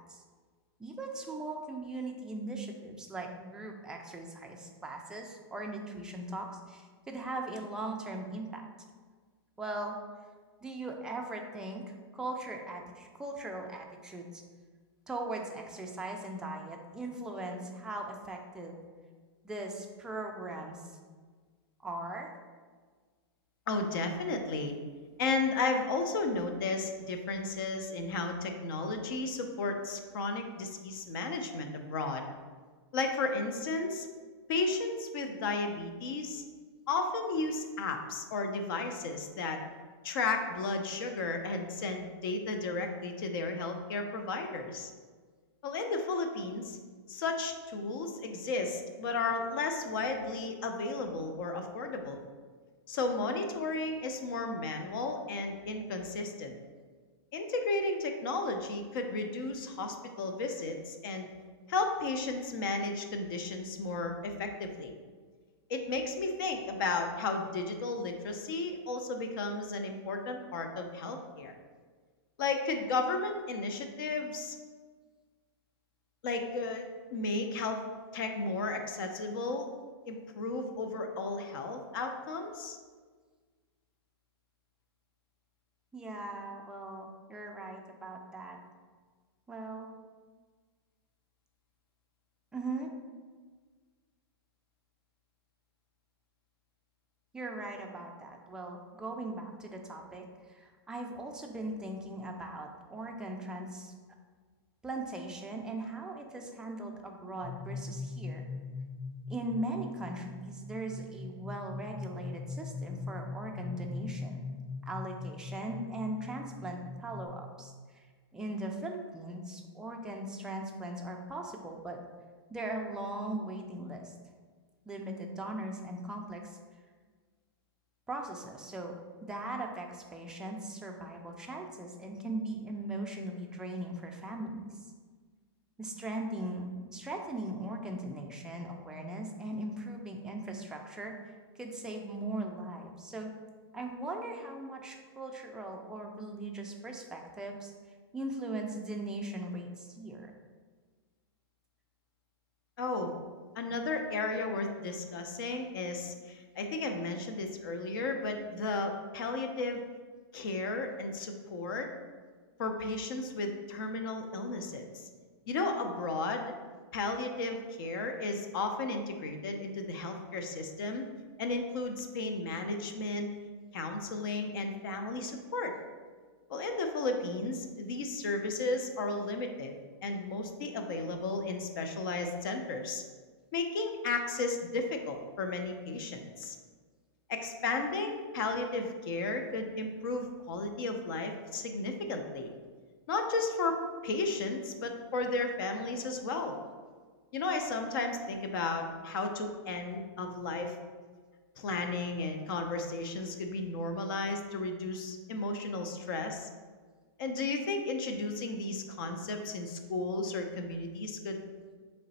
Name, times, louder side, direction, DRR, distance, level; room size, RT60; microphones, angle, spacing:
voice 1, 0.8-8.6 9.6-10.0 10.6-14.4 15.1-18.8 19.4-20.9 21.8-22.3 85.9-88.6 89.5-89.9 92.5-92.9 97.3-103.9 104.8-108.5 109.3-114.4 114.9-118.1 118.3-122.0 122.5-124.1 124.9-126.6 128.1-134.8 135.8-141.2 141.6-143.3 143.7-147.7 148.1-150.3 153.7-153.8 188.3-188.4, right 2 dB, 5° right, 1 dB, 0.3 m, -39 dB
voice 2, 23.7-24.8 25.2-32.3 32.9-34.1 34.5-36.4 36.9-39.6 40.0-44.9 45.6-46.8 47.1-52.2 52.9-56.5 57.3-61.3 61.7-64.9 65.7-71.5 72.4-74.6 76.2-77.8 78.1-79.7 80.1-82.8 152.8-153.1 153.6-159.8 160.3-161.9 162.6-165.0 165.5-166.5 166.9-171.1 171.4-173.3 173.7-175.7 176.5-179.7 180.0-183.0 183.5-186.5 187.3-192.5 193.1-196.6 197.3-200.8 201.6-206.5 207.2-211.4, left 3 dB, 55° left, 5 dB, 0.6 m, -34 dB
sound 1, 107.4-117.3, left 3 dB, 70° left, 1.0 m, -41 dB
3.8 x 3.2 x 4.0 m, 1.5 s
hypercardioid pair, 150°, 14 cm